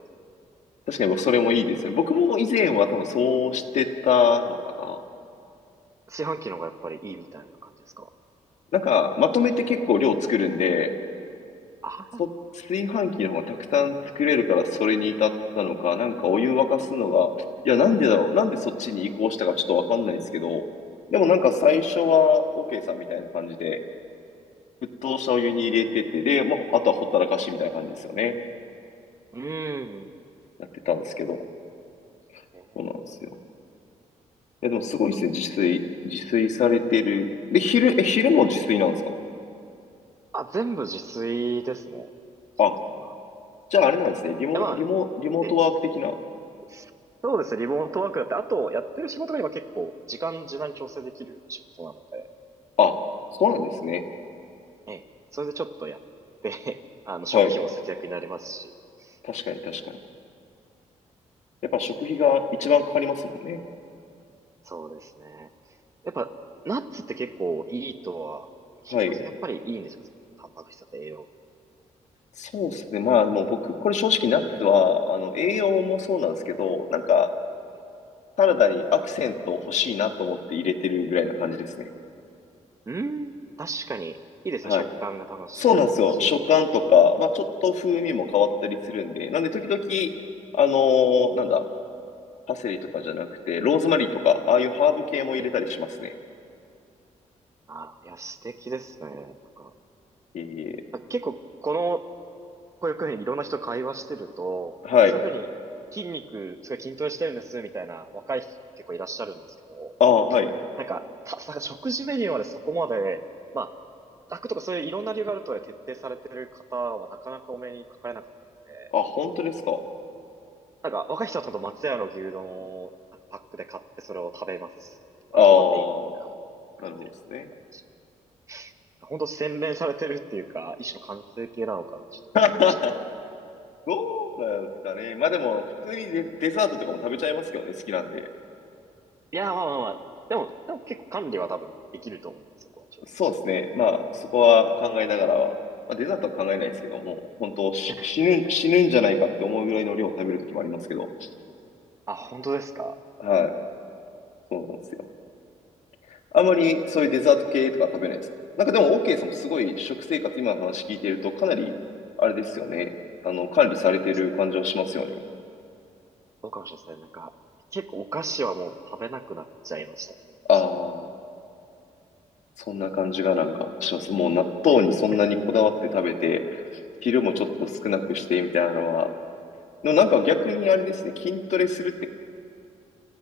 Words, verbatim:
確かに僕それもいいですよ。僕も以前は多分そうしてたの炊飯器の方がやっぱりいいみたいな感じですか？かな。なんか、まとめて結構量作るんで、あそ炊飯器の方がたくさん作れるからそれに至ったのか、なんかお湯沸かすのが、いや、なんでだろう、なんでそっちに移行したかちょっとわかんないですけど、でもなんか最初は OK さんみたいな感じで、沸騰したお湯に入れてて、で、まあ、あとはほったらかしみたいな感じですよね。うーん。やってたんですけど、そうなんですよ。いや、でもすごいですね、自炊、自炊されてる。で、昼、え、昼も自炊なんですか？あ、全部自炊ですね。基本は。あ、じゃああれなんですね、リモ、リえまあ、モ、リモートえ、ワーク的な。そうですね、リモートワークだって、あと、やってる仕事が今結構、時間、時短調整できる仕事なので、あ、そうなんですね。ええ、それでちょっとやって、あの、食費もはい。節約になりますし、確かに確かに。やっぱ食費が一番かかりますもんね。そうですね。やっぱ、ナッツって結構いいとは聞はい。きますね。やっぱりいいんですよ、タンパク質と栄養。そうですね。まあ、もう僕、これ正直ナッツは、あの、栄養もそうなんですけど、なんか、サラダにアクセント欲しいなと思って入れてるぐらいな感じですね。うん、確かに、いいですね、はい。食感が楽しそうなんですよ。めるし。食感とか、まあ、ちょっと風味も変わったりするんで、なんで時々、あのーなんだ、パセリとかじゃなくて、ローズマリーとか、ああいうハーブ系も入れたりしますね。あ、いや、素敵ですね。なんか、いえいえ。あ結構、この、こういうふうにいろんな人と会話してると、はい。そういうふうに筋肉、つか筋トレしてるんですみたいな若い人結構いらっしゃるんですけど、ああ、はい。なんか、たなんか食事メニューまでそこまで、まあ、楽とかそういういろんな理由があるとはいえ徹底されてる方はなかなかお目にかかれなかったので、あ、本当ですか？なんか若い人はちゃんと松屋の牛丼をパックで買ってそれを食べます。ああ、そのままでいいみたいな感じなんですね。本当洗練されてるっていうか、一種の完成形なのかな、ちょっと思いましたね。どうなんですかね。まあでも、普通にデ、デザートとかも食べちゃいますけどね、好きなんで。いや、まあまあまあ、でも、でも結構管理は多分できると思うんですよ、この調そうですね。まあ、そこは考えながら、まあ、デザートは考えないですけども、本当、し死ぬ、死ぬんじゃないかって思うぐらいの量を食べる時もありますけど、あ、本当ですか？はい。そうなんですよ。あんまりそういうデザート系とか食べないです。なんかでも、OK さんもすごい食生活、今の話聞いてると、かなり、あれですよね。あの、管理されてる感じはしますよね。そうかもしれないですね。なんか、結構お菓子はもう食べなくなっちゃいましたね。ああ、そんな感じがなんかします。もう納豆にそんなにこだわって食べて、昼もちょっと少なくしてみたいなのは。でもなんか逆にあれですね、筋トレするって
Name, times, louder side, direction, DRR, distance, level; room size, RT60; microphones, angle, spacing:
voice 1, 0.9-5.0 8.7-10.9 12.2-12.3 12.5-17.3 17.6-20.6 21.1-23.8 25.0-28.3 30.8-31.4 32.8-33.3 34.6-39.1 42.6-42.7 43.7-46.1 52.8-52.9 53.4-54.0 57.3-57.5 59.2-60.0 61.7-63.6 68.9-69.1 72.4-77.3 78.4-81.9 84.7-84.9 85.6-90.1 90.5-91.6 92.5-96.1 100.3-100.8 104.8-105.2 110.0-110.5 118.9-119.8 125.3-126.1 126.8-127.5 132.3-132.9 133.9-138.3 143.1-145.5 145.9-151.1 153.2-153.5 154.5-154.8 156.3-158.2 158.6-161.7 162.2-162.9 163.2-165.2 170.5-171.1 172.7-176.6 177.0-179.1 179.8-182.1, left 6 dB, 70° left, 7 dB, 1.6 m, -23 dB
voice 2, 6.1-7.7 8.0-8.1 11.8-12.2 29.3-30.2 32.5-32.7 40.3-42.1 44.5-44.8 45.4-45.5 46.7-46.9 47.2-52.3 54.9-55.0 55.3-56.0 56.4-56.8 57.1-58.7 59.0-59.2 61.8-61.9 64.7-65.5 66.0-66.3 66.6-68.5 68.8-70.0 70.4-71.3 82.9-83.3 83.6-84.2 84.4-85.8 86.2-86.3 95.4-95.5 97.7-99.7 100.9-102.0 102.8-104.7 105.1-105.5 105.9-108.6 108.9-109.4 109.7-109.9 110.8-113.2 113.5-113.7 114.3-118.2 118.7-118.9 120.8-122.9 123.3-124.9 125.5-125.8 126.2-126.3 127.0-127.1 127.7-127.8 128.5-128.7 129.0-132.2 139.3-140.0 140.3-141.7 142.0-142.4 142.8-142.9 148.0-148.1 152.1-153.0 166.4-167.3 167.7-170.1, right 3 dB, 25° right, 9 dB, 1.2 m, -32 dB
29.0 x 28.0 x 6.1 m, 2.6 s
wide cardioid pair, 140°, 12 cm